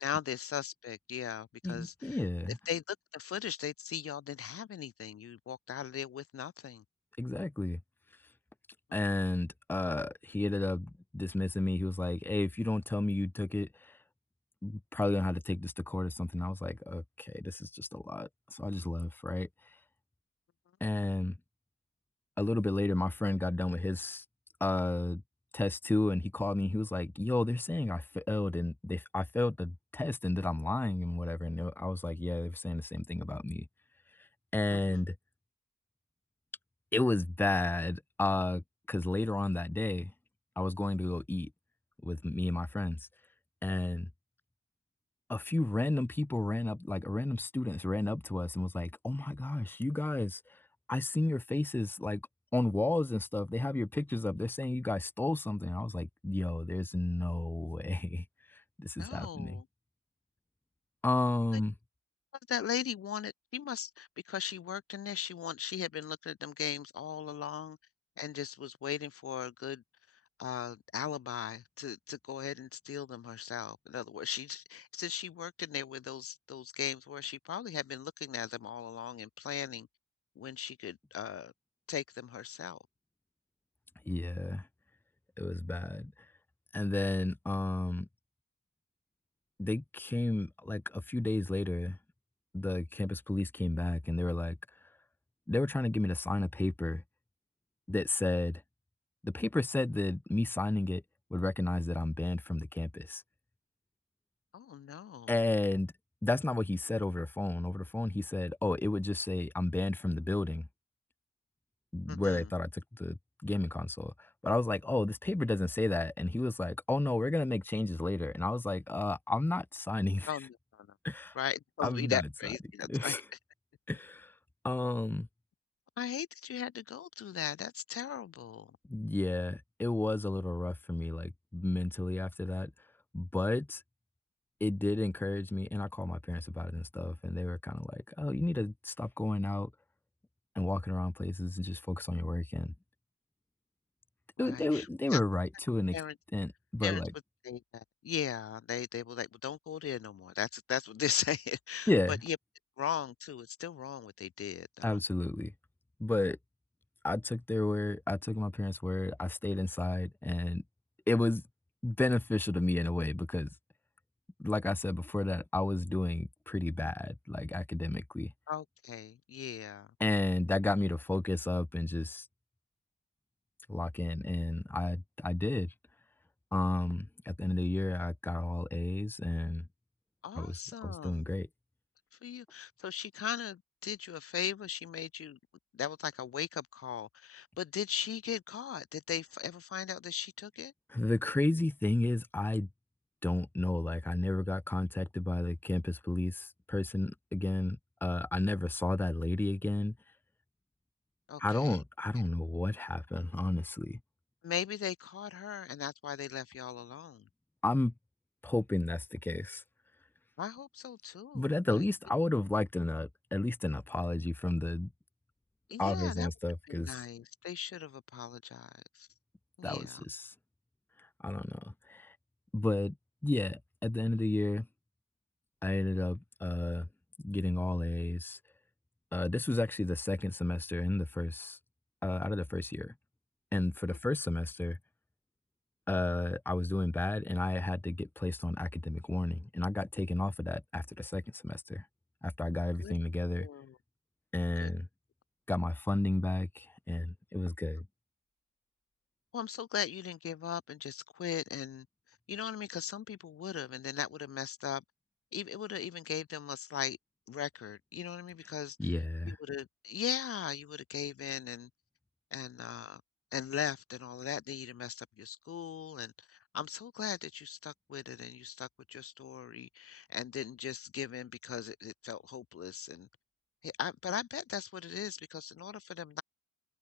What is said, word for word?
Now they're suspect, yeah, Y because yeah. if they look at the footage, they'd see y'all didn't have anything. You walked out of there with nothing. Exactly. And, uh, he ended up dismissing me. He was like, "Hey, if you don't tell me you took it, probably gonna have to take this to court or something." I was like, "Okay, this is just a lot." So I just left, right? Mhm. And a little bit later, my friend got done with his, uh, test too, and he called me. He was like, "Yo, they're saying I failed and they I failed the test and that I'm lying and whatever." And I was like, "Yeah, they were saying the same thing about me." Mhm. And it was bad, uh, 'cause later on that day, I was going to go eat with me and my friends, and a few random people ran up like, random students ran up to us and was like, "Oh my gosh, you guys, I seen your faces, like, on walls and stuff. They have your pictures up. They're saying you guys stole something." I was like, "Yo, there's no way this is happening." No. Like, Um what that lady wanted she must because she worked in there, she want she had been looking at them games all along and just was waiting for a good, uh, alibi to to go ahead and steal them herself. In other words, she since she worked in there where those those games were, she probably had been looking at them all along and planning when she could, uh, take them herself. Yeah, it was bad. And then, um they came like, a few days later, the campus police came back, and they were like they were trying to get me to sign a paper that said the paper said that me signing it would recognize that I'm banned from the campus. Oh, no. And that's not what he said over the phone. Over the phone, he said, "Oh, it would just say I'm banned from the building" where they Mhm. thought I took the gaming console. But I was like, "Oh, this paper doesn't say that." And he was like, "Oh, no, we're gonna make changes later." And I was like, "Uh, I'm not signing Oh, no, no, no. Right? Don't be I'm that not crazy. signing That's right. this." Um I hate that you had to go through that. That's terrible. Yeah, it was a little rough for me, like, mentally after that, but it did encourage me, and I called my parents about it and stuff, and they were kinda like, "Oh, you need to stop going out and walking around places and just focus on your work," and they w they Right. w they Yeah, were right to an parents extent, but, parents like would say that. Yeah, they they were like, "Well, don't go there no more." That's that's what they're saying. Yeah, But, yeah, it's wrong too. It's still wrong what they did, though. absolutely. But I took their word, I took my parents' word, I stayed inside, and it was beneficial to me in a way because, like I said before that, I was doing pretty bad, like, academically, Okay, yeah. and that got me to focus up and just lock in, and I I did. Um, at the end of the year, I got all A's, and I was I was doing Awesome. great. Good for you. So she kinda did you a favor. She made you that was like a wake-up call. But did she get caught? Did they f ever find out that she took it? The crazy thing is I don't know, like, I never got contacted by the campus police person again, uh, I never saw that lady again. I Okay. don't I don't know what happened, honestly. Maybe they caught her, and that's why they left y'all alone. I'm hoping that's the case. I hope so But too. at the I least, I would've liked an, uh at least an apology from the Yeah, officer that and would stuff, have been 'cause nice. They should have apologized. that was Yeah. just I don't know. But, yeah, at the end of the year, I ended up, uh, getting all A's. Uh, this was actually the second semester in the first uh, out of the first year. And for the first semester, uh, I was doing bad, and I had to get placed on academic warning, and I got taken off of that after the second semester, after I got Good everything together for good. and got my funding back, and it was good. Well, I'm so glad you didn't give up and just quit and you know what I mean? Because some people would've, and then that would've messed up. Ev it would've even gave them a slight record, you know what I mean? Because you Yeah, would've yeah, you would've gave in and and, uh, and left and all of that, then you'd have messed up your school, and I'm so glad that you stuck with it and you stuck with your story and didn't just give in because it it felt hopeless and, eh, I but I bet that's what it is because in order for them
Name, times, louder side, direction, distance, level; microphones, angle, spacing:
voice 1, 0.0-2.2 2.7-6.8 34.7-35.0 59.0-59.6 62.5-67.8 68.2-69.8 70.4-79.9 80.4-81.5 81.9-82.8 104.5-105.3 112.1-112.4 120.3-120.9 121.3-123.1 126.0-128.7 144.4-145.2 145.9-146.1 146.8-147.0 147.4-152.4 152.8-154.9 168.5-169.9 180.2-181.3 182.2-185.4 185.7-190.7 201.3-201.8 204.4-207.2 210.4-211.5 211.7-211.8 215.7-216.3 216.7-219.1 219.6-220.0 242.8-242.9 243.4-243.8 244.6-244.7 249.3-251.9 252.3-254.8 255.3-257.0 257.3-258.9 259.3-261.7 262.3-263.0 263.3-273.1 273.6-276.2, left 9 dB, 50° left, 1.0 m, -38 dB
voice 2, 1.6-2.6 7.2-7.8 8.9-14.0 14.6-19.8 20.8-21.3 22.4-24.2 24.6-25.2 25.5-33.7 34.2-34.3 34.5-35.1 36.9-38.6 38.9-40.1 40.6-41.5 42.0-43.1 43.6-44.1 45.3-50.6 50.9-52.2 52.5-59.6 61.0-61.7 84.1-84.7 85.4-86.1 86.7-88.1 89.6-92.0 92.5-94.6 95.5-97.0 97.9-98.6 99.2-101.0 101.3-103.2 105.3-105.9 106.2-110.7 111.9-120.4 121.0-121.4 121.8-122.3 122.9-123.2 123.9-124.3 124.6-125.3 128.9-132.7 133.1-133.8 134.6-139.7 140.5-142.7 144.4-146.0 146.3-147.1 151.9-152.2 154.8-155.5 156.0-156.4 157.0-160.6 161.1-161.4 161.8-163.5 164.4-168.3 170.0-172.3 173.7-175.7 176.5-179.6 180.4-181.5 190.9-192.7 193.2-199.9 201.4-204.0 207.6-207.9 208.4-209.6 211.3-214.9 215.8-217.0 219.6-220.3 221.2-222.2 222.5-223.0 223.2-224.7 225.6-226.9 227.2-228.4 229.1-231.6 232.0-232.9 233.5-234.8 235.9-241.9 242.2-243.5 244.3-244.9 245.5-247.9 258.8-259.4, left 2 dB, 5° left, 0.8 m, -32 dB
cardioid pair, 90°, 30 cm